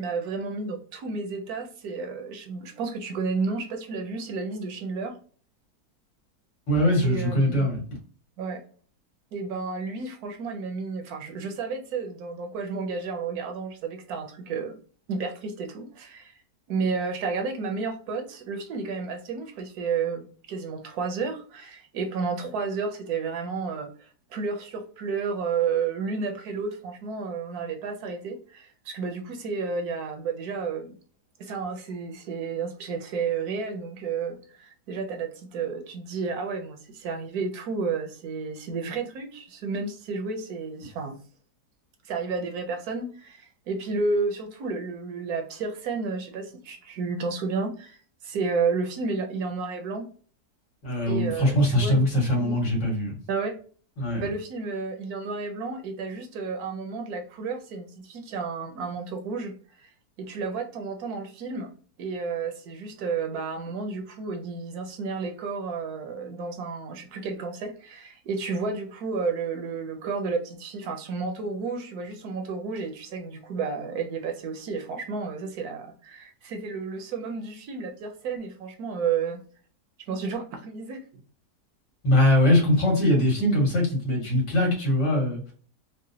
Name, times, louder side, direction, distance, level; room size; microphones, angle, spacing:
voice 1, 0.0-5.2 7.0-7.8 8.4-8.6 9.3-14.8 15.1-16.3 16.7-31.0 31.4-41.2 42.1-48.0 48.2-50.1 51.1-52.0 52.4-52.5 53.3-53.6 54.2-59.9 60.2-61.7 62.0-79.4 80.1-81.0, right 4 dB, 70° right, 1.2 m, -31 dB
voice 2, 6.7-7.8 50.8-53.1 54.0-54.3 82.0-85.4, left 1 dB, 85° left, 2.4 m, -22 dB
4.8 x 2.2 x 2.7 m
omnidirectional pair, 1.7 m